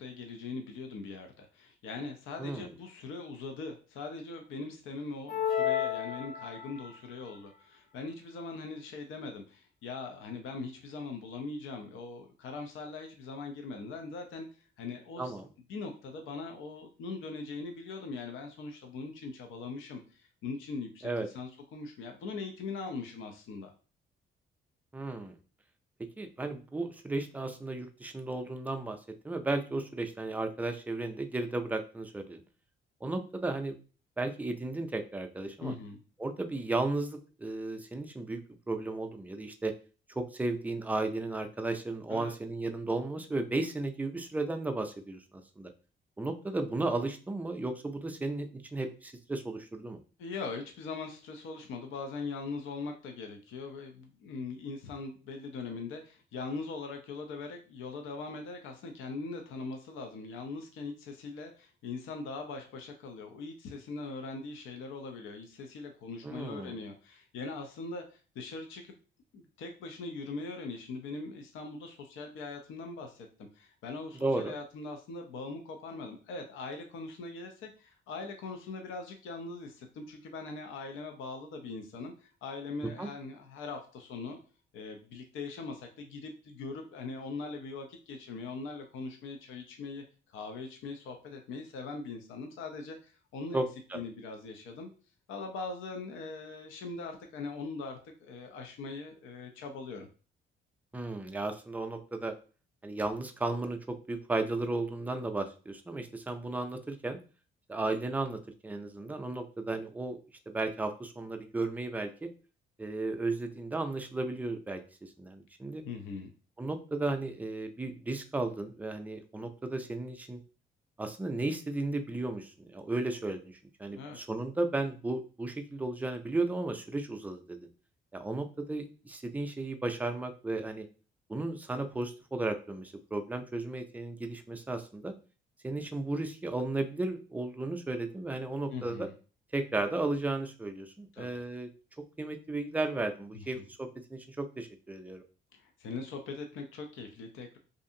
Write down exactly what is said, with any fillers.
noktaya geleceğini biliyordum bir yerde. Yani Hımm. sadece bu süre uzadı. Sadece benim sitemim o süreye, yani benim kaygım da o süreye oldu. Ben hiçbir zaman, hani, şey demedim, ya, hani, ben hiçbir zaman bulamayacağım, o karamsarlığa hiçbir zaman girmedim. Ben zaten, hani, o s Tamam. bir noktada bana onun döneceğini biliyordum. Yani ben sonuçta bunun için çabalamışım. Bunun için yüksek Evet. lisans okumuşum. Ya, bunun eğitimini almışım aslında. Hımm. Peki, hani, bu süreçte aslında yurt dışında olduğundan bahsettin ve belki o süreçte, hani, arkadaş çevreni de geride bıraktığını söyledin. O noktada, hani, belki edindin tekrar arkadaş Hı ama hı. orada bir yalnızlık, ııı, senin için büyük bir problem oldu mu? Ya da, işte, çok sevdiğin ailenin, arkadaşlarının o an Evet. senin yanında olmaması ve beş sene gibi bir süreden de bahsediyorsun aslında. Bu noktada buna alıştın mı yoksa bu da senin için hep stres oluşturdu mu? Ya, hiçbir zaman stres oluşmadı. Bazen yalnız olmak da gerekiyor ve, ımm, insan belli döneminde yalnız olarak yola deverek yola devam ederek aslında kendini de tanıması lazım. Yalnızken iç sesiyle insan daha baş başa kalıyor. O iç sesinden öğrendiği şeyler olabiliyor. İç sesiyle konuşmayı Hımm. öğreniyor. Yani, aslında dışarı çıkıp tek başına yürümeyi öğreniyor. Şimdi benim İstanbul'da sosyal bir hayatımdan bahsettim. Ben o sosyal Doğru. hayatımda aslında bağımı koparmadım. Evet, aile konusuna gelirsek aile konusunda birazcık yalnız hissettim. Çünkü ben, hani, aileme bağlı da bir insanım. Ailemi, Hı hı. hani, her hafta sonu, eee, birlikte yaşamasak da gidip görüp, hani, onlarla bir vakit geçirmeyi, onlarla konuşmayı, çay içmeyi, kahve içmeyi, sohbet etmeyi seven bir insandım. Sadece onun Çok güzel. eksikliğini biraz yaşadım. Valla bazen, eee, şimdi artık, hani, onu da artık, eee, aşmayı, eee, çabalıyorum. Hımm. Ya, aslında o noktada, hani, yalnız kalmanın çok büyük faydaları olduğundan da bahsediyorsun ama, işte, sen bunu anlatırken, işte, ailene anlatırken en azından o noktada, hani, o, işte, belki hafta sonları görmeyi belki, eee, özlediğin de anlaşılabiliyor belki sesinden. Hı Şimdi hı. o noktada, hani, eee, bir risk aldın ve, hani, o noktada senin için aslında ne istediğini de biliyormuşsun. Ya, öyle söyledin çünkü. Hani, Evet. sonunda ben bu bu şekilde olacağını biliyordum ama süreç uzadı dedin. Ya, o noktada istediğin şeyi başarmak ve, hani, bunun sana pozitif olarak dönmesi, problem çözme yeteneğinin gelişmesi aslında senin için bu riski alınabilir olduğunu söyledin ve, hani, o Hı noktada hı. da tekrar da alacağını söylüyorsun. Tabii. Eee, çok kıymetli bilgiler verdin. Bu keyifli sohbetin için çok teşekkür ediyorum. Seninle sohbet etmek çok keyifli. Tek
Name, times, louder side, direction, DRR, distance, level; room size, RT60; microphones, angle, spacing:
voice 1, 0.0-14.5 14.8-15.3 15.7-23.7 35.6-36.0 42.1-42.3 50.2-68.9 69.3-84.4 84.7-90.0 90.3-93.6 93.9-94.9 95.3-100.1 115.8-116.3 124.0-124.2 138.7-139.1 141.1-141.4 143.3-143.4 145.5-147.6, left 3 dB, 85° left, 4 dB, 0.5 m, -41 dB
voice 2, 2.4-2.7 15.2-15.5 21.0-21.3 24.9-25.4 26.0-29.0 29.2-32.4 33.0-33.8 34.2-35.7 36.2-38.4 38.7-39.7 40.1-45.7 46.2-50.0 66.2-66.8 74.2-74.5 82.8-83.1 93.5-93.6 93.9-94.0 100.9-102.3 102.8-107.2 107.7-110.2 110.5-112.3 112.8-115.8 116.6-120.4 121.0-127.6 128.1-130.9 131.3-135.1 135.6-139.1 139.5-141.7 142.2-145.2, right 2 dB, 10° right, 6 dB, 0.4 m, -34 dB
sound 1, 5.3-6.9, left 9 dB, 50° left, 0.8 m, -31 dB
2.6 x 2.4 x 2.6 m, 0.36 s
cardioid pair, 90°, 20 cm